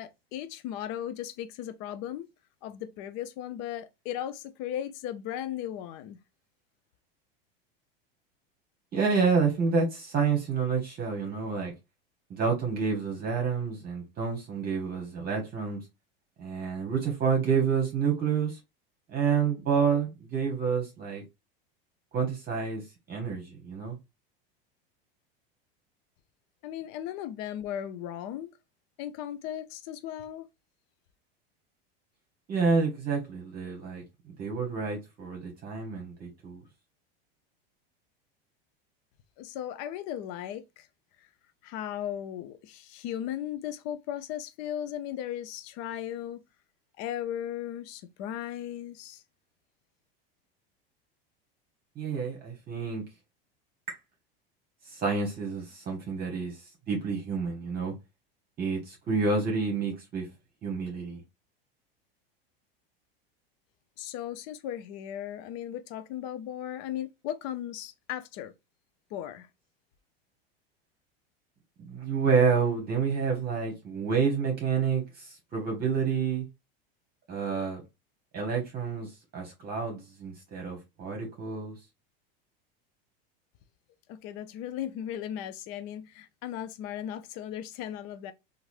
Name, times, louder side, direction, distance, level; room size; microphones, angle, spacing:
voice 1, 0.0-2.3 2.6-6.2 26.6-28.5 29.0-30.5 39.4-40.9 41.6-46.4 47.0-49.2 64.0-68.5 69.1-69.5 84.1-88.3, left 11 dB, 55° left, 0.5 m, -36 dB
voice 2, 8.9-11.7 12.3-15.8 16.4-18.6 19.1-21.2 22.1-24.0 32.5-34.0 34.4-36.6 52.0-53.0 53.9-54.0 54.8-57.9 58.6-60.3 60.6-61.2 71.9-76.5 77.3-77.8 78.3-81.8, right 5 dB, 30° right, 1.0 m, -29 dB
3.1 x 2.5 x 2.4 m
hypercardioid pair, 110°, 30 cm